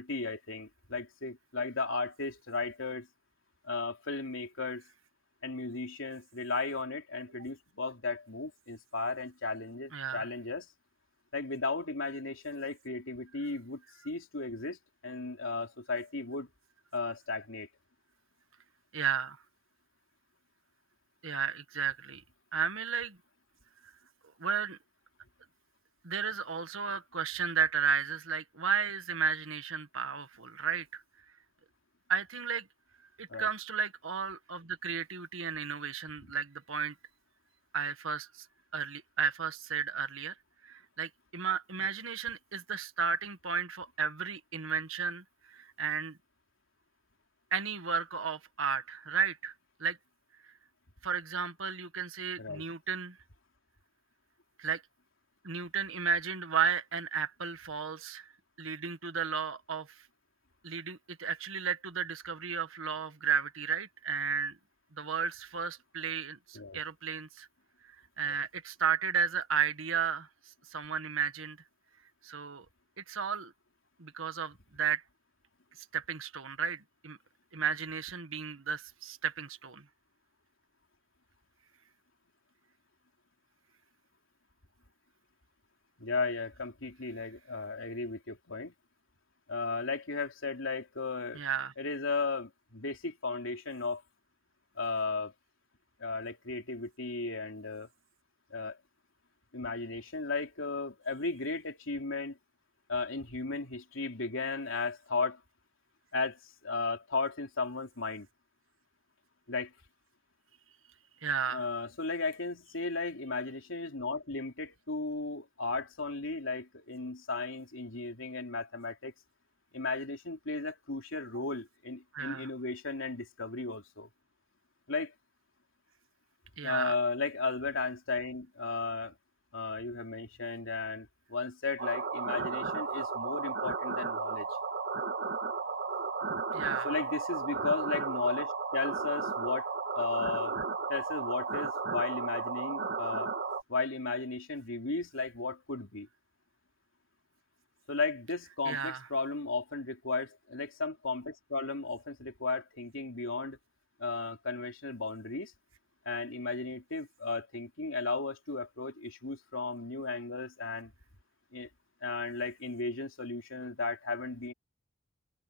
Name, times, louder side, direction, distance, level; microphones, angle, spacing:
voice 1, 0.0-3.1 3.6-4.8 5.4-10.7 11.3-14.8 15.0-16.5 16.9-17.7 33.3-33.5 52.4-52.6 66.5-66.8 86.0-88.7 89.5-91.4 91.8-94.0 94.8-95.3 96.0-97.9 98.5-98.8 99.5-102.4 102.9-105.4 106.1-108.3 109.5-109.7 111.5-119.1 119.7-124.1 124.9-125.1 126.6-129.1 129.5-134.5 136.8-140.6 140.9-143.3 143.7-146.1 147.9-153.6 154.0-155.5 156.0-160.9 161.5-161.7 162.0-164.5, left 3 dB, 80° left, 3.3 m, -35 dB
voice 2, 9.9-10.2 18.9-19.4 21.2-22.2 22.5-23.2 24.4-24.8 26.0-31.0 32.1-32.6 33.2-36.9 37.7-38.4 38.7-40.3 40.6-46.2 47.5-49.5 49.8-50.0 51.0-53.2 54.6-54.8 55.4-58.3 58.6-60.0 60.6-64.6 65.0-67.5 68.2-70.3 70.7-71.6 72.2-72.6 73.0-73.5 74.0-75.0 75.9-77.2 77.5-79.8 91.3-91.7 111.2-111.6 122.1-122.5 126.6-126.9 136.5-136.9 148.6-149.0, right 6 dB, 90° right, 1.6 m, -33 dB
sound 1, 131.8-143.6, right 4 dB, 55° right, 1.9 m, -34 dB
head